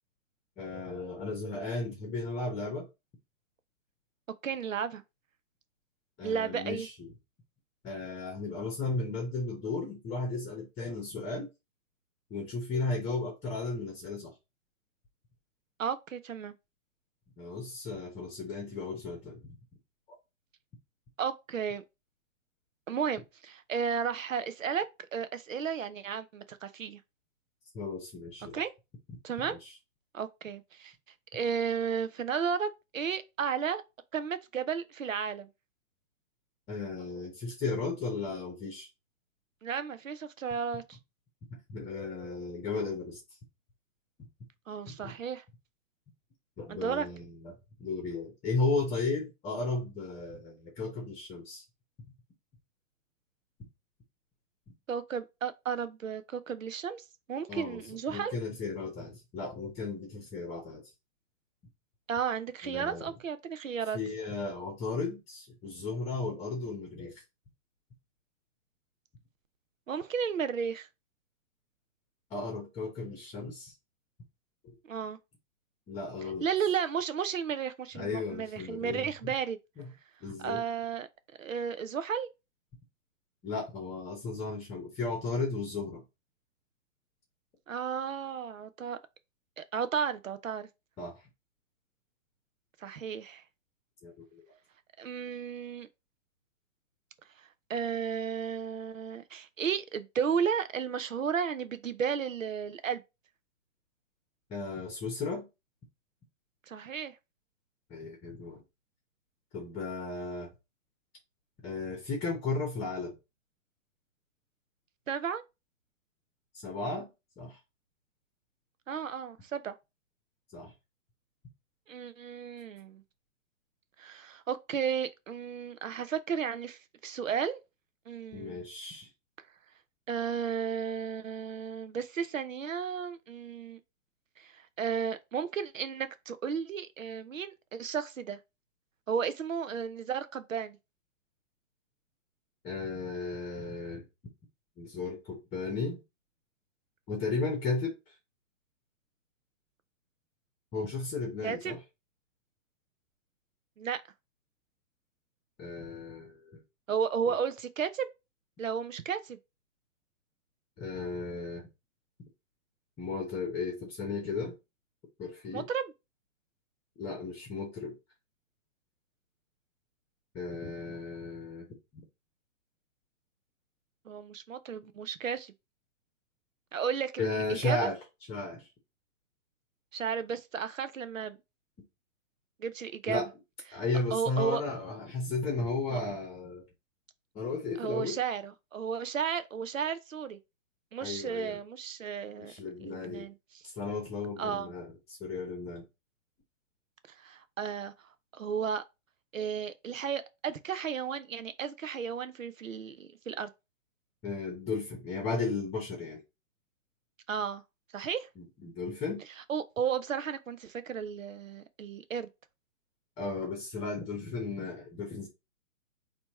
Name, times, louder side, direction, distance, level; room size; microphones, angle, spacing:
voice 1, 0.6-2.9 6.2-7.1 7.8-11.5 12.3-14.3 17.4-19.4 27.7-28.6 29.1-29.7 36.7-38.9 41.7-43.2 45.0-45.1 46.6-47.5 47.8-51.6 57.5-57.8 58.1-60.8 62.6-63.1 63.9-67.1 72.3-73.7 74.6-74.7 75.9-76.4 77.9-79.1 79.8-79.9 80.2-80.6 83.4-86.0 91.0-91.2 94.0-94.2 104.5-105.5 107.9-108.6 109.5-110.5 111.6-113.1 116.6-117.1 117.4-117.6 120.5-120.7 128.3-129.1 142.6-144.0 144.8-146.0 147.1-148.0 150.7-151.8 155.6-156.6 157.3-157.4 160.8-161.7 163.0-164.6 165.2-165.7 167.0-168.0 170.3-171.7 177.2-178.0 178.3-178.7 183.1-183.3 183.7-186.6 187.3-188.2 191.0-191.6 192.5-193.3 193.8-195.8 204.2-206.2 208.4-209.2 213.2-215.3, left 3 dB, 15° left, 1.1 m, -35 dB
voice 2, 4.4-5.0 6.2-6.9 15.8-16.6 21.2-21.8 22.9-24.8 25.1-27.0 28.5-28.7 29.2-29.6 30.1-30.9 31.3-33.8 34.1-35.5 39.6-41.0 44.7-45.4 46.7-47.1 54.9-58.4 62.1-64.0 69.9-70.9 74.9-75.2 76.4-79.6 80.4-81.1 81.4-82.3 87.7-89.0 89.6-90.7 92.8-93.4 95.0-95.9 97.7-103.0 106.7-107.2 115.1-115.4 118.9-119.8 121.9-123.0 124.0-127.6 128.1-128.6 130.1-133.8 134.4-138.4 139.1-140.8 151.4-151.7 153.8-154.0 156.9-158.1 158.6-159.4 165.5-165.9 174.1-175.5 176.7-177.9 179.9-181.4 182.6-183.2 183.7-183.8 184.1-184.6 185.9-186.0 187.8-190.4 190.9-192.5 192.9-193.6 194.4-194.7 197.2-197.9 198.3-198.8 199.3-203.5 207.3-207.6 207.9-208.3 209.5-212.3, right 7 dB, 75° right, 0.7 m, -33 dB
4.4 x 2.9 x 4.2 m
figure-of-eight pair, 125°, 40 cm